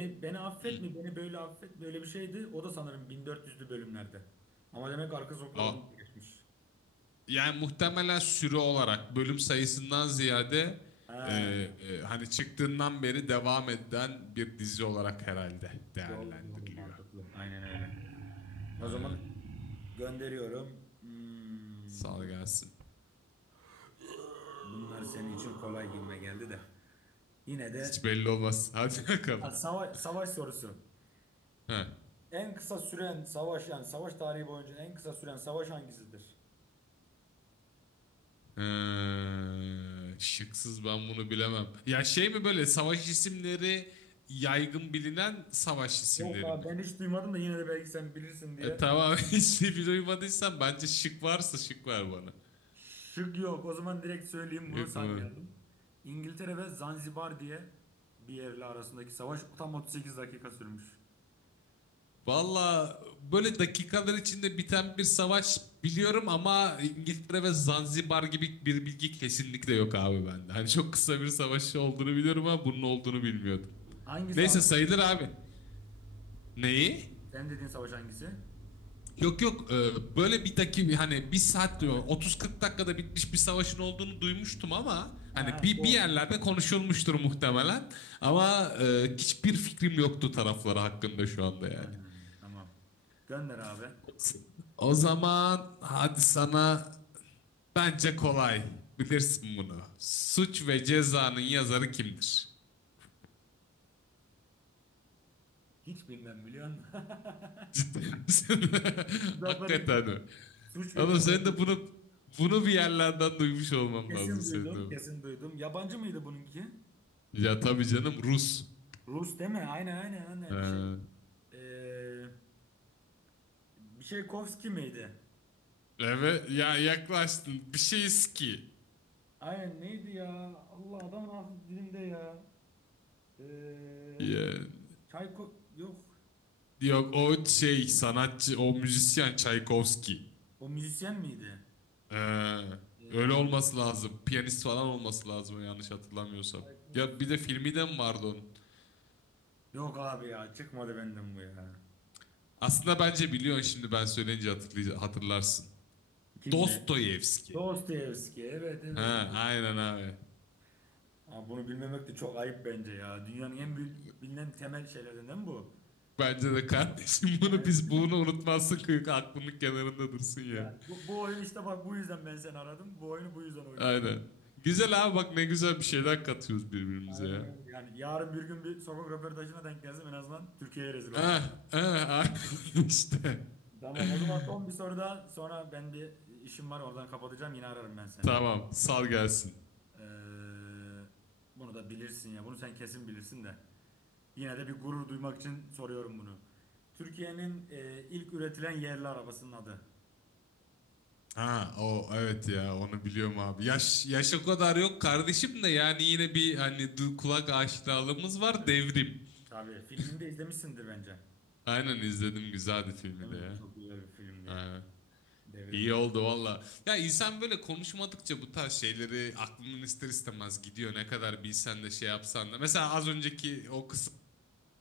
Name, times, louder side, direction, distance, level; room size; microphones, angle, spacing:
voice 1, 0.0-4.3 4.7-5.8 6.2-6.4 11.1-11.8 16.0-19.2 19.9-22.3 24.6-26.6 27.5-28.0 29.4-30.8 32.3-36.3 46.2-48.8 52.7-55.5 56.0-57.7 58.2-61.0 74.1-75.3 77.3-78.4 81.8-82.0 85.3-86.4 91.8-92.7 93.3-94.0 105.8-107.7 109.3-110.0 110.7-111.5 114.1-116.8 119.1-120.9 121.5-122.3 123.8-125.2 129.4-132.5 133.4-134.3 135.1-136.0 140.6-141.6 143.0-143.6 146.6-147.0 147.4-147.6 149.7-151.8 156.4-156.8 157.5-159.2 160.6-160.9 161.3-165.7 167.5-168.0 170.5-174.1 177.1-181.4 183.7-188.3 189.9-191.1 191.6-193.6 194.4-196.4 196.9-199.8 208.6-208.7 209.5-211.2 213.2-214.7 215.5-215.9, right 1 dB, 10° right, 0.4 m, -42 dB
voice 2, 7.3-10.8 11.2-17.0 18.8-19.2 22.0-22.6 27.9-29.4 31.7-31.9 38.6-44.0 44.3-46.4 48.6-52.3 54.7-55.2 62.3-73.6 74.3-75.3 76.6-77.1 79.2-85.1 85.4-92.0 94.2-94.4 94.8-96.9 97.8-102.4 107.7-110.5 111.0-111.8 112.3-114.9 117.3-118.7 120.5-121.1 126.0-128.6 134.2-134.7 136.8-140.2 142.1-142.8 143.1-146.6 146.9-148.4 152.6-155.7 156.5-157.4 159.0-160.1 166.2-170.7 173.8-174.2 174.6-177.5 181.1-183.4 183.9-184.5 188.2-189.5 201.4-209.1 210.0-210.1 211.7-213.6 214.5-214.8 215.7-224.1, left 7 dB, 55° left, 0.4 m, -31 dB
sound 1, 16.9-17.0 17.2-20.3 22.8-22.9 23.6-26.7 29.2-29.3, right 4 dB, 90° right, 0.5 m, -46 dB
Motor vehicle (road) / Engine starting, 73.5-86.0, right 1 dB, 60° right, 2.3 m, -48 dB
8.2 x 3.6 x 3.6 m
head